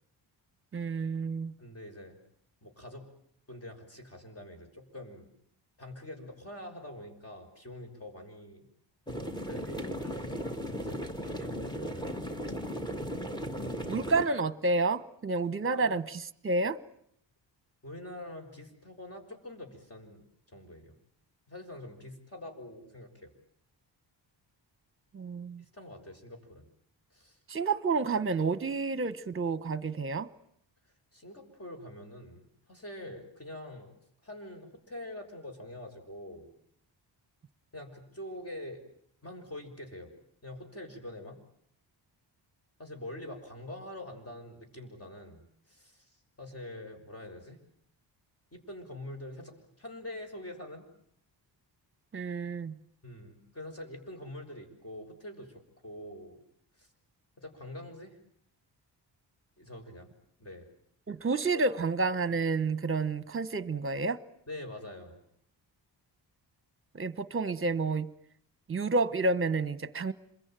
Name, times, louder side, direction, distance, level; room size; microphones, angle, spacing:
voice 1, 0.7-1.5 13.9-16.8 25.1-25.6 27.5-30.3 52.1-52.8 61.1-64.2 66.9-68.1 68.7-70.1, right 3 dB, 30° right, 1.3 m, -30 dB
voice 2, 1.6-2.2 2.6-3.1 3.5-5.3 5.8-8.6 9.4-10.5 10.7-12.1 15.7-15.9 17.8-20.9 21.5-23.3 25.6-26.7 27.1-27.4 31.1-33.9 34.2-36.5 37.7-38.8 39.2-40.1 40.4-41.4 42.8-46.1 46.4-47.6 48.5-50.9 53.0-56.4 56.8-56.9 57.4-58.2 59.6-60.1 60.4-60.7 61.5-61.8 64.5-65.2, left 1 dB, 35° left, 6.5 m, -45 dB
sound 1, 9.1-14.3, equal, 10° left, 2.0 m, -36 dB
27.5 x 22.5 x 9.2 m
cardioid pair, 115°, 43 cm